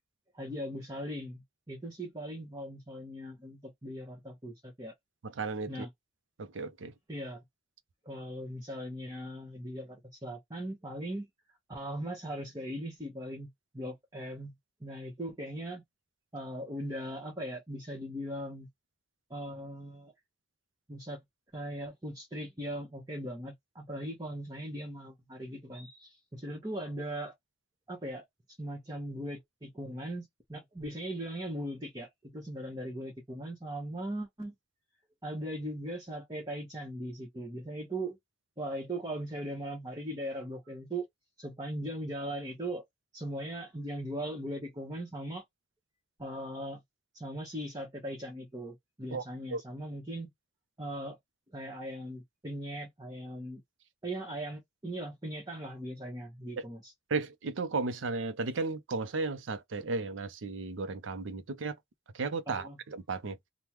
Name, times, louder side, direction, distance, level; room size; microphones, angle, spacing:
voice 1, 0.3-4.9 5.7-5.9 7.1-7.4 8.0-11.3 11.7-14.5 14.8-15.8 16.3-18.7 19.3-20.1 20.9-21.2 21.5-27.3 27.9-28.2 28.6-34.5 35.2-38.2 38.6-41.1 41.4-42.8 43.1-45.4 46.2-46.8 47.1-50.3 50.8-51.2 51.5-53.6 54.0-56.9 62.5-62.8, right 1 dB, 20° right, 1.0 m, -39 dB
voice 2, 5.2-5.7 6.4-6.9 49.1-49.2 49.5-49.6 57.1-61.8 62.1-63.4, right 3 dB, 85° right, 0.6 m, -34 dB
3.4 x 2.2 x 3.0 m
head